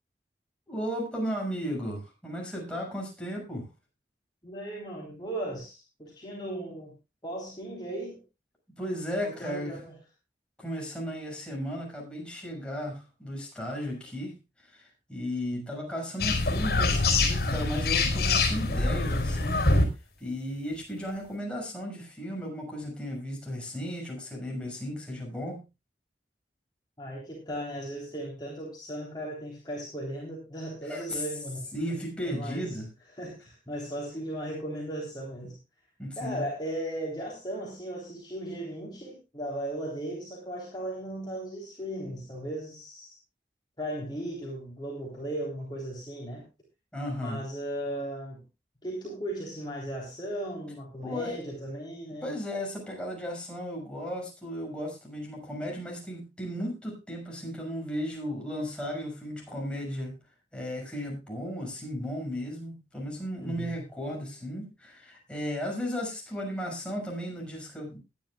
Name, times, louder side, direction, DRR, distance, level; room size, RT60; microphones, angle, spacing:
voice 1, 0.7-3.7 8.8-9.8 10.6-19.6 20.2-25.6 30.8-31.2 31.7-32.9 36.0-36.4 46.9-47.4 51.0-51.4 52.2-60.1 60.5-68.0, equal, 5° left, -2 dB, 6.4 m, -35 dB
voice 2, 4.4-6.9 7.2-8.2 9.2-9.9 15.5-15.7 27.0-31.6 31.9-32.8 33.1-35.6 36.2-43.2 43.8-46.4 47.2-48.4 48.8-52.3 63.4-63.8, right 1 dB, 25° left, -3 dB, 3.6 m, -37 dB
sound 1, 16.2-19.8, left 3 dB, 55° left, 4.6 m, -25 dB
21.0 x 10.5 x 2.4 m, 0.26 s
head